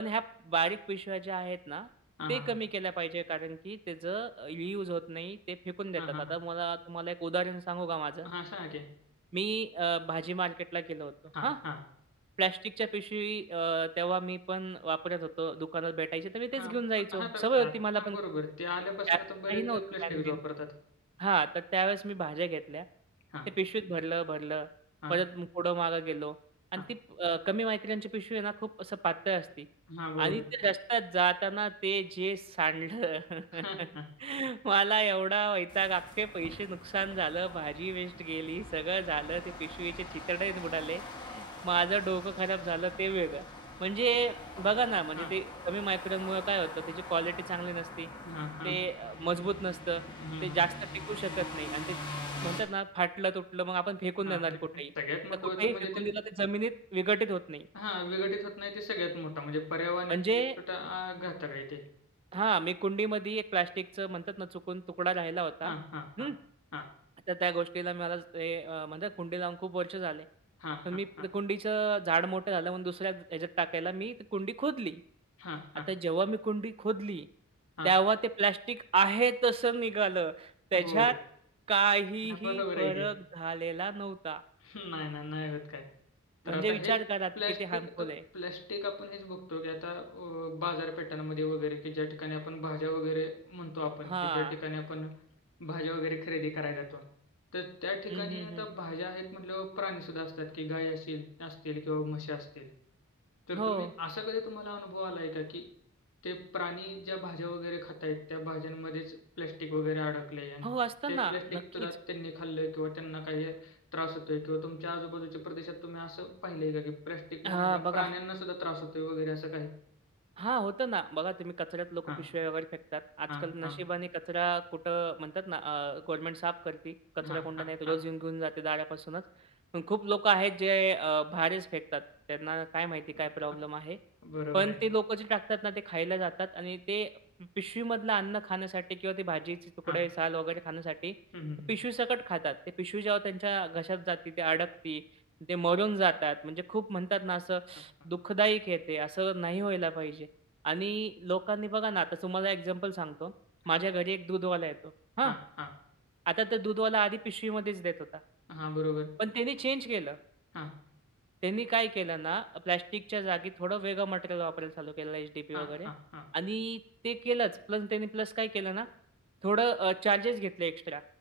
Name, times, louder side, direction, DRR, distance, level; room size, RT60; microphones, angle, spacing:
voice 1, 0.0-1.9 2.3-8.3 9.3-11.1 11.4-11.6 12.4-18.2 19.1-19.2 19.5-20.4 21.2-22.8 23.6-24.7 25.1-26.4 26.7-29.7 30.2-33.9 34.2-43.4 43.8-48.1 48.6-50.0 50.4-52.0 52.4-54.9 55.4-57.7 60.1-60.6 62.3-65.7 66.2-66.4 67.3-70.3 70.9-75.0 75.9-77.3 77.8-81.1 81.7-84.4 86.5-87.3 87.6-88.2 94.1-94.6 98.1-98.6 103.5-103.9 110.6-111.9 117.4-118.1 120.4-122.7 122.9-129.2 129.7-132.0 132.3-134.0 134.5-137.1 137.6-139.6 139.9-141.1 141.7-145.0 145.5-150.3 150.6-153.3 153.7-154.9 155.2-155.3 156.3-157.9 159.2-160.2 161.4-165.9 166.3-168.9 169.4-171.0, right 4 dB, 25° right, 15 dB, 0.4 m, -32 dB
voice 2, 2.2-2.5 6.0-6.2 8.2-8.9 11.3-11.8 16.6-16.7 17.1-17.7 18.0-20.7 23.3-23.5 25.0-25.2 26.7-26.8 29.9-30.4 33.6-34.1 45.2-45.3 48.2-48.8 50.2-50.7 54.3-54.6 55.0-56.0 57.7-60.4 60.7-61.8 65.6-66.3 66.7-66.9 70.6-70.9 71.2-71.3 75.4-75.8 77.8-77.9 80.8-81.1 82.4-83.1 84.6-85.9 86.5-86.9 87.4-87.6 88.3-95.2 95.6-97.1 97.5-102.7 103.5-105.7 106.2-110.7 111.1-119.7 122.1-122.2 123.3-123.8 127.2-127.4 127.9-128.0 134.2-134.8 139.9-140.0 141.3-141.7 153.7-153.8 155.2-155.7 158.5-159.1 160.5-160.7 165.5-166.3, left 2 dB, 70° left, 5 dB, 1.8 m, -36 dB
sound 1, 35.7-52.6, left 2 dB, 20° left, 1.9 m, -44 dB
18.0 x 8.7 x 3.0 m, 0.66 s
head